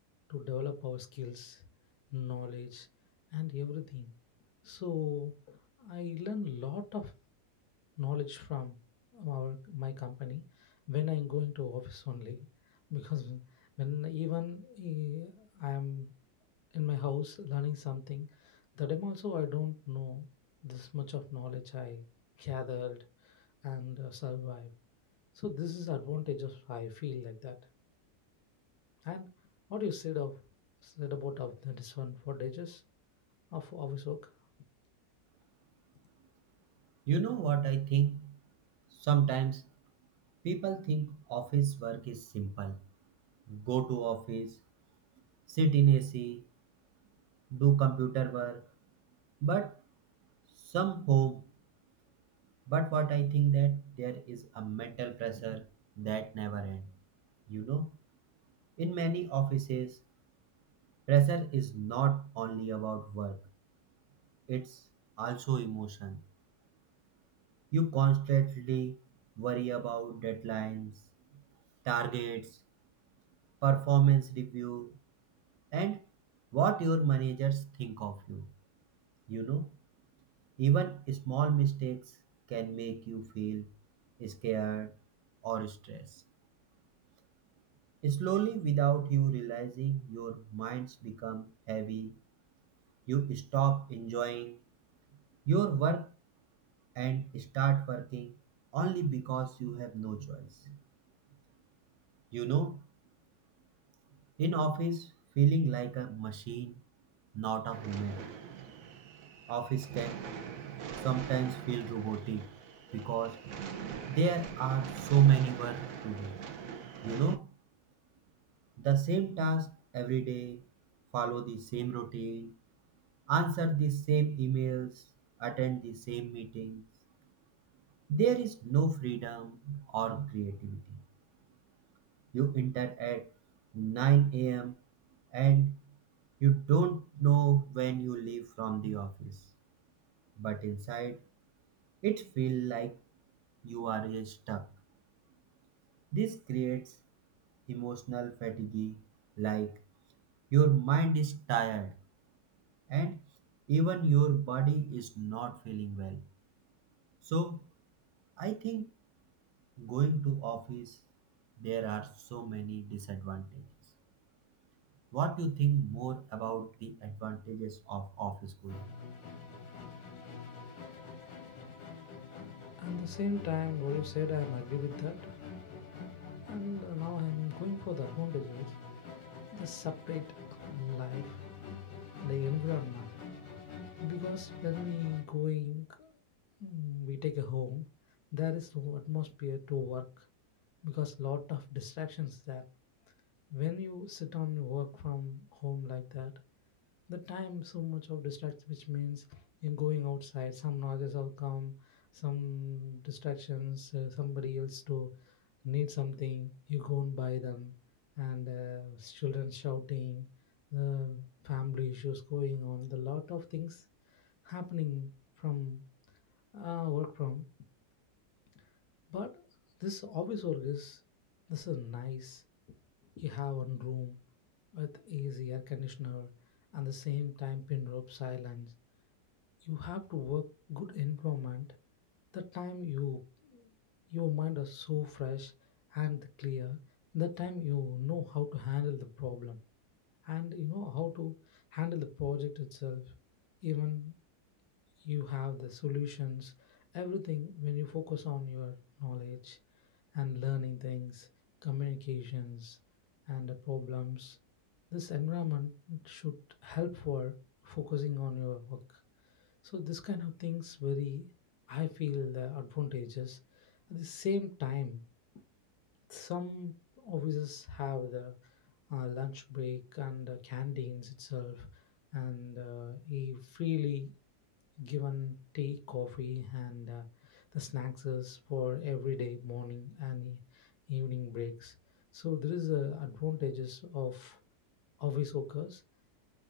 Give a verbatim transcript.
to develop our skills, knowledge, and everything. So I learn a lot of knowledge from our my company when I'm going to office only, because when even eh, I am in my house learning something, that time also I don't know this much of knowledge I gathered and uh, survived. So this is advantage of I feel like that. And what you said of said about of the disadvantages of office work? You know what I think? Sometimes people think office work is simple. Go to office, sit in A C, do computer work, but some home. But what I think that there is a mental pressure that never end. You know, in many offices, pressure is not only about work, it's also emotion. You constantly worry about deadlines, targets, performance review, and what your managers think of you. You know, even small mistakes can make you feel scared or stressed. Slowly, without you realizing, your minds become heavy. You stop enjoying your work and start working only because you have no choice. You know, in office, feeling like a machine, not a human. Office can sometimes feel robotic because there are so many work to do. You know, the same task every day, follow the same routine, answer the same emails, attend the same meetings. There is no freedom or creativity. You enter at nine a m and you don't know when you leave from the office. But inside, it feels like you are stuck. This creates emotional fatigue, like your mind is tired and even your body is not feeling well. So, I think going to office there are so many disadvantages. What do you think more about the advantages of office going? At the same time, what you said, I am agree with that. And uh, now I am going for the advantages. The separate life, the environment. Because when we going, mm, we take a home, there is no atmosphere to work because lot of distractions there. When you sit on your work from home like that, the time so much of distraction, which means in going outside some noises will come, some distractions, uh, somebody else to need something, you go and buy them, and uh, children shouting, the family issues going on, the lot of things happening from uh, work from. But this office work is this is nice. You have one room with easy air conditioner and the same time pin rope silence. You have to work good environment. The time you your mind is so fresh and clear. The time you know how to handle the problem and you know how to handle the project itself. Even you have the solutions, everything when you focus on your knowledge and learning things, communications, and the problems. This environment should help for focusing on your work. So this kind of things very I feel the advantages. At the same time, some offices have the uh, lunch break and uh, canteens itself, and uh, he freely given tea, coffee, and uh, the snacks is for everyday morning and e- evening breaks. So there is a advantages of office workers.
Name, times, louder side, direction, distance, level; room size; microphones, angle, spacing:
voice 1, 0.3-1.6 2.1-2.9 3.3-4.1 4.6-7.1 8.0-8.8 9.1-12.5 12.9-16.1 16.7-20.3 20.6-22.0 22.4-24.7 25.3-27.5 29.0-29.3 29.7-30.4 30.8-32.8 33.5-34.3 172.8-175.4 175.7-175.9 176.5-178.7 179.5-180.2 180.5-181.4 182.2-183.2 184.0-186.1 186.6-187.9 188.3-190.3 190.8-192.6 193.5-196.3 197.1-205.3 205.6-207.7 208.2-210.3 210.7-213.9 214.1-215.1 215.4-215.8 216.5-217.5 219.1-219.5 219.8-221.0 221.5-222.4 223.2-224.2 224.7-226.3 226.7-228.7 229.6-231.7 232.3-233.7 234.1-235.5 235.9-236.8 237.1-239.6 240.2-243.1 243.6-244.1 245.0-249.6 250.1-251.3 251.6-252.8 253.3-254.4 254.9-256.4 256.6-257.3 257.6-258.8 259.6-261.3 261.7-265.0 266.1-268.3 268.9-271.8 272.1-274.1 274.8-281.7 282.1-284.4 285.0-285.8, left 10 dB, 70° left, 1.0 m, -37 dB
voice 2, 37.1-38.3 39.0-39.6 40.4-42.8 43.5-44.6 45.5-46.4 47.5-48.6 49.4-49.7 50.6-51.4 52.7-55.6 56.0-56.9 57.5-57.9 58.8-60.0 61.1-63.4 64.5-64.8 65.2-66.2 67.7-68.9 69.4-71.0 71.8-72.5 73.6-75.0 75.7-76.0 76.5-78.5 79.3-79.7 80.6-82.0 82.5-83.7 84.2-84.9 85.4-86.2 88.0-92.1 93.1-94.6 95.5-96.1 97.0-98.4 98.7-100.8 102.3-102.8 104.4-106.8 107.3-108.2 109.5-110.2 111.0-112.5 112.9-113.4 114.1-116.4 117.0-117.5 118.8-120.6 121.1-122.5 123.3-125.0 125.4-126.8 128.1-131.0 132.3-133.3 133.7-134.7 135.3-135.8 136.4-139.4 140.4-141.2 142.0-142.9 143.6-144.7 146.1-147.0 147.7-149.0 149.4-149.7 150.5-151.9 152.9-153.2 153.7-156.2 157.2-157.6 158.4-158.9 159.8-161.0 161.6-163.6 165.1-168.9, right 8 dB, 85° right, 1.3 m, -31 dB
sound 1, 107.7-117.4, right 7 dB, 70° right, 0.8 m, -43 dB
Musical instrument, 168.7-185.4, left 5 dB, 85° left, 1.5 m, -47 dB
5.0 x 2.5 x 2.5 m
omnidirectional pair, 1.9 m